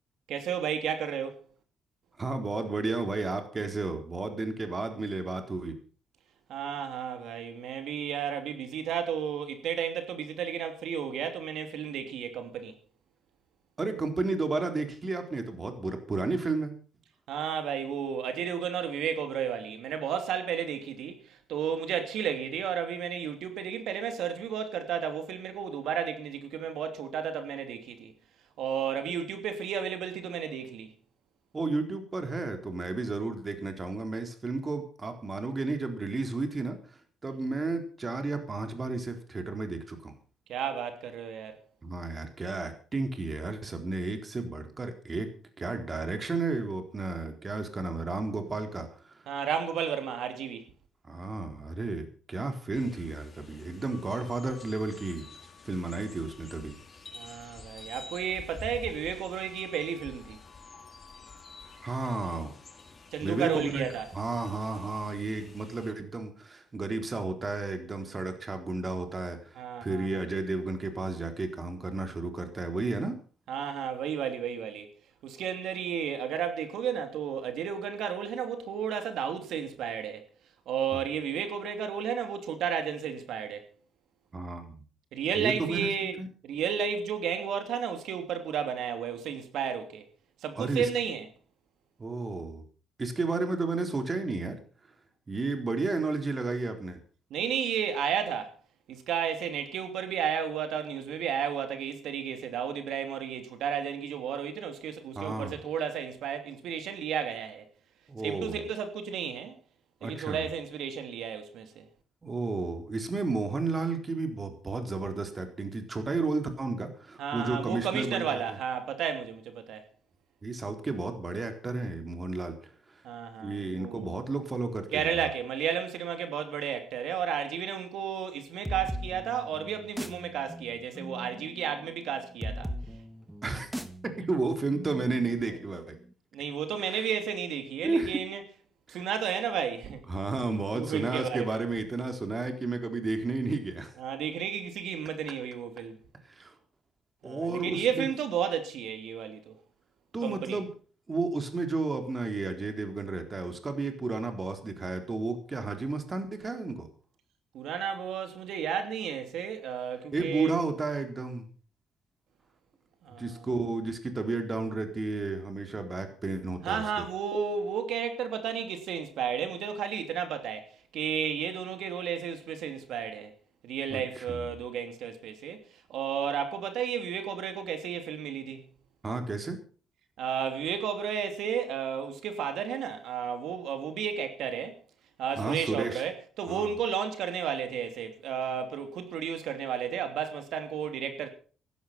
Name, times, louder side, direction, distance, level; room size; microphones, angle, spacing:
voice 1, 0.3-1.3 6.5-12.7 17.3-28.1 28.6-30.9 37.3-37.4 40.5-41.6 49.3-50.7 57.1-60.4 63.1-64.1 69.6-70.2 73.5-74.9 75.2-80.2 80.7-83.7 85.1-86.2 86.4-90.1 90.4-91.3 97.3-98.5 98.9-107.7 108.2-109.6 110.0-111.9 117.2-119.9 123.0-124.1 124.9-132.7 136.3-138.4 138.9-140.0 140.7-141.6 144.0-146.0 147.2-149.5 150.2-150.6 157.5-160.6 163.0-163.4 166.6-170.7 170.9-173.3 173.6-175.6 175.9-178.6 180.2-184.8 185.2-191.3, right 8 dB, 80° right, 2.9 m, -32 dB
voice 2, 2.2-5.7 13.8-16.7 31.5-36.8 37.2-40.2 41.8-45.3 45.6-49.2 51.0-55.3 55.6-56.8 61.8-62.5 63.2-63.8 64.1-73.2 84.3-84.7 85.3-85.9 86.2-86.3 90.6-90.9 92.0-92.6 93.0-94.6 95.3-97.0 105.2-105.6 108.1-108.6 110.0-110.5 112.2-118.6 120.4-122.5 123.4-125.3 133.4-133.7 134.0-136.0 136.9-137.0 137.8-138.2 138.9-139.0 140.1-143.9 146.3-146.5 147.2-148.1 150.1-150.7 151.1-156.9 160.1-161.5 163.2-167.0 173.9-174.5 179.0-179.6 185.4-186.0 186.5-186.7, right 3 dB, 30° right, 4.0 m, -32 dB
sound 1, 52.7-65.9, left 4 dB, 35° left, 4.4 m, -49 dB
sound 2, 128.6-136.0, equal, 5° right, 1.8 m, -40 dB
15.5 x 12.0 x 5.8 m
cardioid pair, 90°, 0 cm